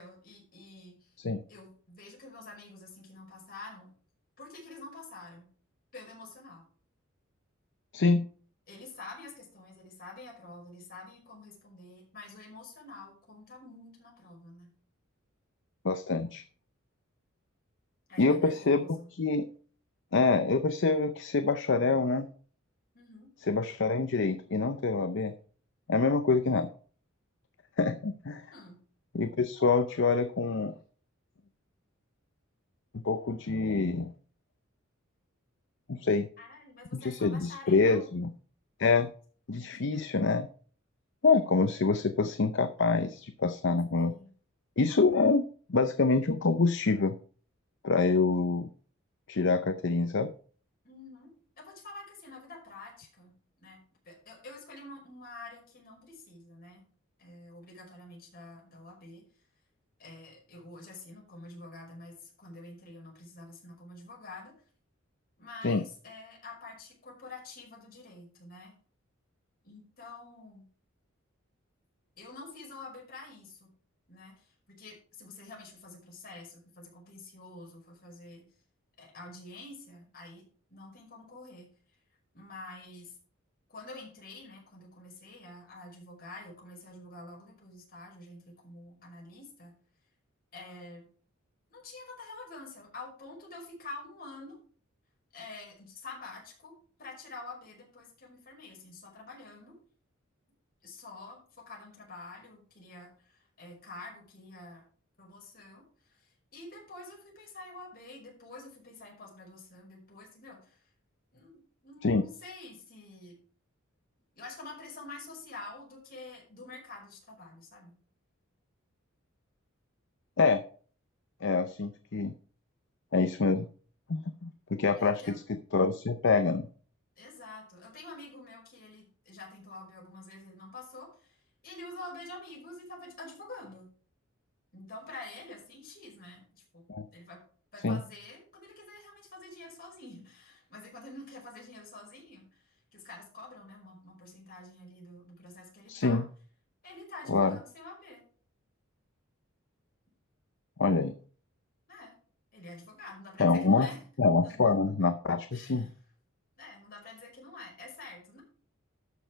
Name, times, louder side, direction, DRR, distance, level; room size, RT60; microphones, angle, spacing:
voice 1, 0.0-1.1 1.5-3.9 4.4-5.5 5.9-6.7 8.7-14.7 18.1-19.1 22.9-23.3 28.5-28.8 36.4-38.1 39.5-40.0 44.0-44.3 50.8-53.3 53.6-56.8 57.2-59.2 60.0-64.5 65.4-68.7 69.6-70.6 72.2-73.7 74.1-78.5 79.0-80.4 80.7-81.7 82.3-83.2 83.7-89.8 90.5-91.1 91.7-94.6 95.3-96.7 97.0-99.7 100.8-104.8 105.2-110.9 111.3-113.4 114.3-118.0 124.9-125.4 127.2-133.9 134.7-137.4 137.7-146.2 146.8-148.2 151.9-152.1 152.5-154.0 154.4-154.8 155.5-155.9 156.6-158.4, left 2 dB, 45° left, -1 dB, 5.5 m, -48 dB
voice 2, 7.9-8.2 15.8-16.4 18.2-19.5 20.1-22.3 23.5-25.3 25.9-26.7 27.8-28.4 29.1-30.7 32.9-34.1 35.9-36.3 36.9-38.3 38.8-39.1 39.5-40.5 41.2-44.1 44.8-45.4 45.7-47.2 47.8-48.7 49.3-50.3 65.6-65.8 112.0-112.2 120.4-120.6 121.4-122.3 123.1-123.7 124.1-126.7 136.9-137.1 137.8-138.0 145.9-146.2 147.3-147.5 150.8-151.1 153.4-153.9 154.2-155.9, left 4 dB, 65° left, 9 dB, 0.7 m, -26 dB
12.5 x 6.7 x 4.5 m, 0.43 s
head